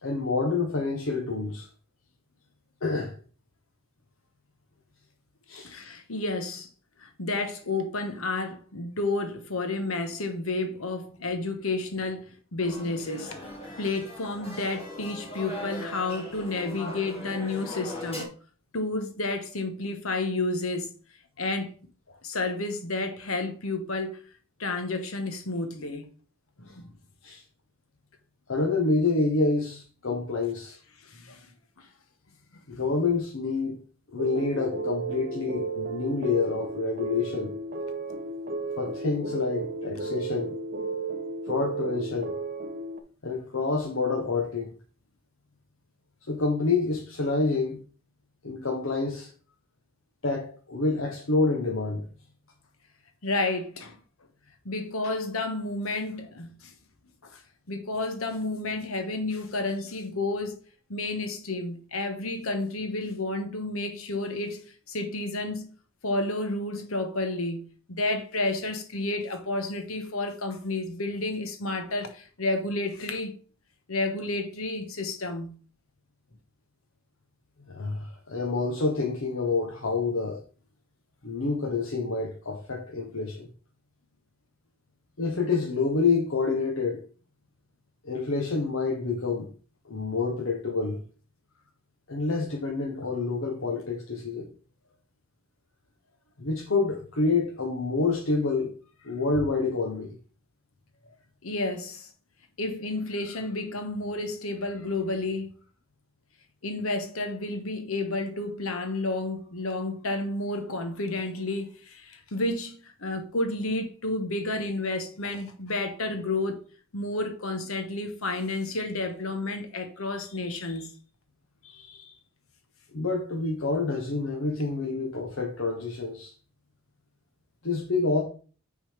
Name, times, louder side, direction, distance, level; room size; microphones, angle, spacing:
voice 1, 0.0-1.7 2.8-3.1 5.5-5.7 27.2-27.4 28.5-30.8 32.7-33.8 34.1-37.6 38.8-40.6 41.5-42.4 43.2-44.7 46.3-47.8 48.4-49.3 50.2-52.1 77.7-80.4 81.2-83.5 85.2-87.0 88.0-89.5 89.8-91.0 92.1-94.5 96.4-98.7 99.0-100.2 122.9-126.3 127.6-128.2, left 3 dB, 70° left, 1.1 m, -28 dB
voice 2, 5.6-6.7 7.0-13.4 13.8-18.3 18.7-20.9 21.4-21.7 22.2-24.2 24.6-26.1 26.6-26.9 31.0-31.5 31.8-31.9 53.2-54.0 54.6-56.7 57.2-57.4 57.7-60.6 60.9-65.7 66.0-73.4 73.9-75.5 101.4-102.1 102.6-105.5 106.6-116.6 116.9-120.9 121.6-122.1, left 2 dB, 90° left, 1.2 m, -31 dB
sound 1, 12.6-18.2, left 1 dB, 30° left, 1.9 m, -39 dB
sound 2, 34.2-43.0, right 3 dB, 45° right, 0.7 m, -34 dB
6.3 x 3.9 x 5.0 m
head